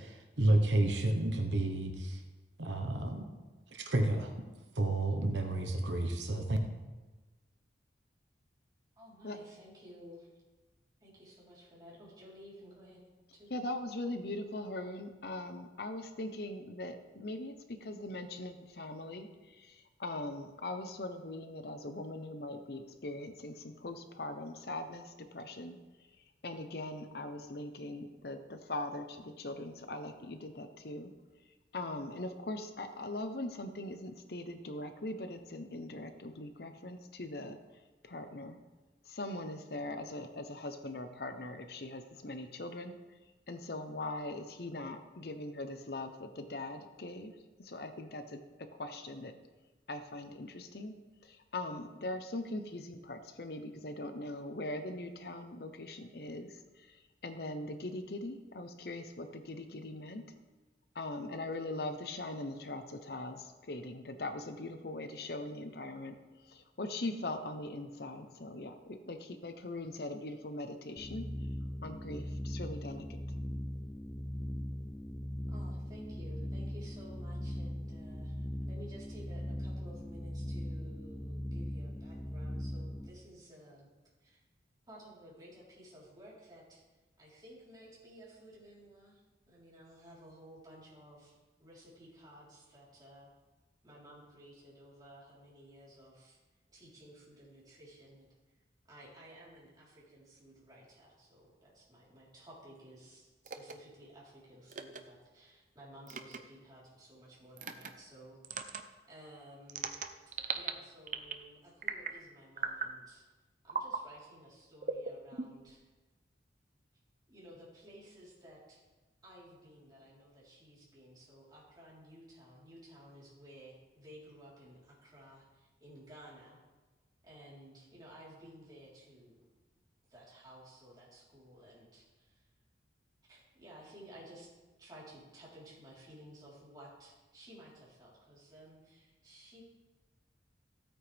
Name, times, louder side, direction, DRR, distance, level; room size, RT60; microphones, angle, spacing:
voice 1, 0.0-2.2 2.6-3.3 3.7-4.3 4.7-6.6, right 1 dB, 80° right, 4 dB, 1.2 m, -30 dB
voice 2, 9.0-10.3 11.0-13.0 13.3-13.5 75.5-83.9 84.2-84.4 84.9-86.8 87.2-93.3 93.8-96.4 96.7-98.3 98.9-113.2 113.6-115.9 117.3-118.8 119.2-126.6 127.2-129.4 130.1-132.4 133.2-134.5 134.8-139.6, equal, 20° right, -7 dB, 4.0 m, -55 dB
voice 3, 13.5-19.3 20.0-25.8 26.4-31.1 31.7-37.6 38.1-38.6 39.1-42.9 43.5-47.3 47.6-49.3 49.9-50.9 51.5-56.5 57.2-60.2 61.0-66.2 66.5-71.3 71.8-73.2, left 2 dB, 60° left, 8 dB, 0.8 m, -41 dB
sound 1, 71.0-83.1, left 1 dB, 20° left, 0.6 m, -40 dB
sound 2, 103.4-103.7 104.7-105.0 106.1-106.4 107.6-107.9 108.4-108.8 109.7-110.7 111.1-111.4 111.8-112.2 112.6-112.9 113.7-114.0 114.8-115.7, right 5 dB, 45° right, 0.7 m, -37 dB
15.5 x 8.9 x 3.5 m, 1.2 s
head